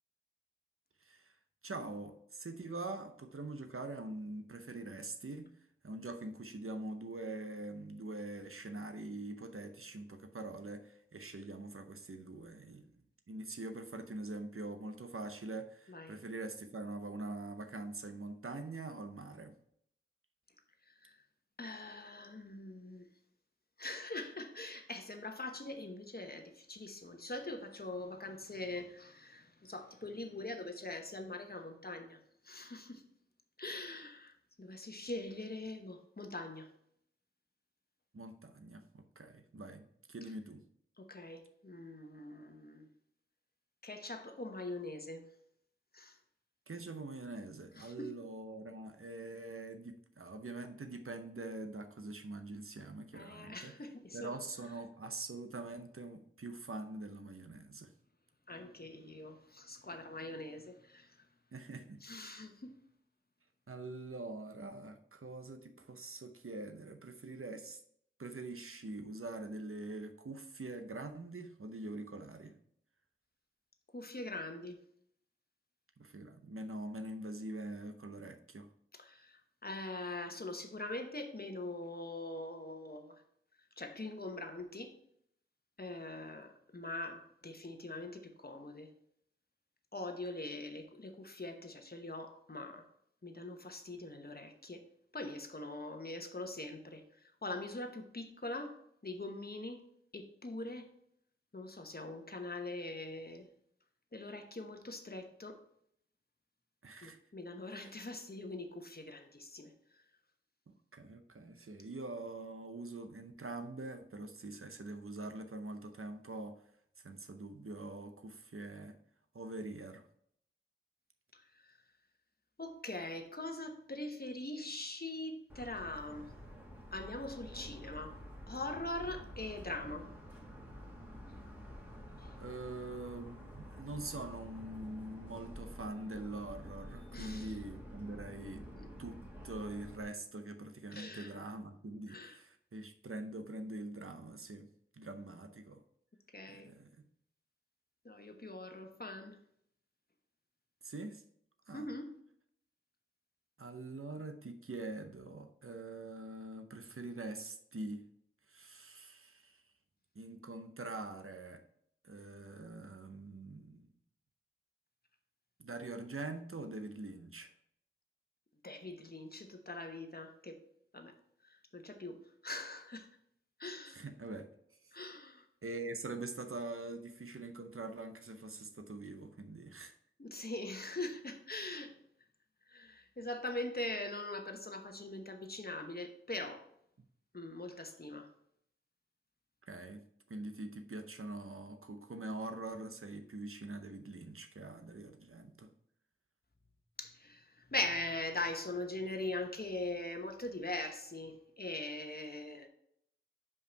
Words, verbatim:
Ciao, se ti va potremmo giocare a un preferiresti, è un gioco in cui ci diamo due, due scenari ipotetici, in poche parole, e scegliamo fra questi due. Inizio io per farti un esempio molto facile, Vai. preferiresti fare una, una vacanza in montagna o al mare? Ehm, eh, sembra facile e invece è difficilissimo. Di solito io faccio vacanze, non so, tipo in Liguria dove c'è sia il mare che la montagna. Se dovessi scegliere, boh, montagna. Montagna, ok, vai, chiedimi tu. Ok. Mm, ketchup o maionese? Ketchup o maionese? Allora, eh, di- ovviamente dipende da cosa ci mangi insieme, chiaramente, Eh, però insomma, sono assolutamente un- più fan della maionese. anche io, squadra maionese. Allora, cosa ti posso chiedere? Preferiresti, preferisci usare delle cuffie grandi o degli auricolari? Cuffie grandi. Cuffie grandi, meno, meno invasive con l'orecchio. Eh, sono sicuramente meno, cioè più ingombranti, eh, ma definitivamente più comode. Odio le, le- le cuffiette, cioè ce le ho, ma mi danno un fastidio nelle orecchie. Poi mi escono, mi escono sempre. Ho la misura più piccola dei gommini, eppure non so se ho un canale dell'orecchio molto stretto. No, mi danno veramente fastidio, quindi cuffie grandissime. Ok, ok, sì, io uso entrambe, però sì, se, se devo usarle per molto tempo, senza dubbio cuffie over-ear. Ok, cosa preferisci tra... Andiamo sul cinema. Horror e drama. Ehm, non sono un- molto fan dell'horror, quindi prenderei tutto il resto che è praticamente drama, quindi eh, prendo, prendo il dramma, sì, drammatico. Ok, Eh, no, io più horror fan. sì? Ah. Mhm. Allora ti chiedo, eh, preferiresti incontrare ehm, Dario Argento o David Lynch? David Lynch tutta la vita, che vabbè, non c'è più. Vabbè, e sarebbe stato difficile incontrarlo anche se fosse stato vivo, quindi Sì, esattamente non una persona facilmente avvicinabile, però mm, molta stima. ok, quindi ti, ti piacciono co- come horror, sei più vicina a David Lynch che a Dario Argento. Beh, dai, sono generi anche molto diversi e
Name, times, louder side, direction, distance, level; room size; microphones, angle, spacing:
voice 1, 1.0-1.3 1.6-5.5 5.8-13.0 13.3-19.6 38.1-40.6 46.7-53.7 54.1-57.9 61.5-62.0 63.7-67.8 68.2-72.6 76.0-78.7 106.8-107.2 107.8-107.9 110.7-116.6 117.0-118.9 119.3-120.1 132.4-138.6 139.0-144.7 144.9-145.8 146.5-147.1 150.8-151.2 151.7-151.9 153.6-158.0 158.5-159.6 160.1-161.6 162.0-163.9 165.6-167.5 173.9-174.5 174.8-174.9 175.6-180.0 189.7-190.0 190.3-195.7, right 2 dB, 85° right, 0.7 m, -44 dB
voice 2, 20.9-21.2 21.6-23.1 23.8-33.0 33.6-36.7 41.0-42.9 43.8-45.3 45.9-46.2 47.8-48.1 53.1-54.4 58.5-61.3 62.0-62.7 73.9-74.8 78.9-83.2 83.8-85.0 85.8-88.9 89.9-92.9 93.2-94.9 95.1-99.8 100.1-100.9 101.5-103.5 104.1-105.6 107.0-110.0 121.3-121.8 122.6-126.3 126.9-130.1 131.3-131.4 132.2-132.4 137.1-137.6 138.7-138.9 140.9-141.4 142.1-142.4 146.3-146.7 148.0-149.4 151.7-152.2 168.6-170.6 170.9-171.2 171.4-173.1 173.6-174.0 174.9-175.5 180.2-182.0 182.7-186.7 187.3-188.3 197.0-202.7, left 2 dB, 45° left, 1.0 m, -42 dB
Motor vehicle (road) / Siren, 125.5-140.0, equal, 10° right, 2.0 m, -50 dB
5.5 x 4.9 x 5.7 m
wide cardioid pair, 40°, 21 cm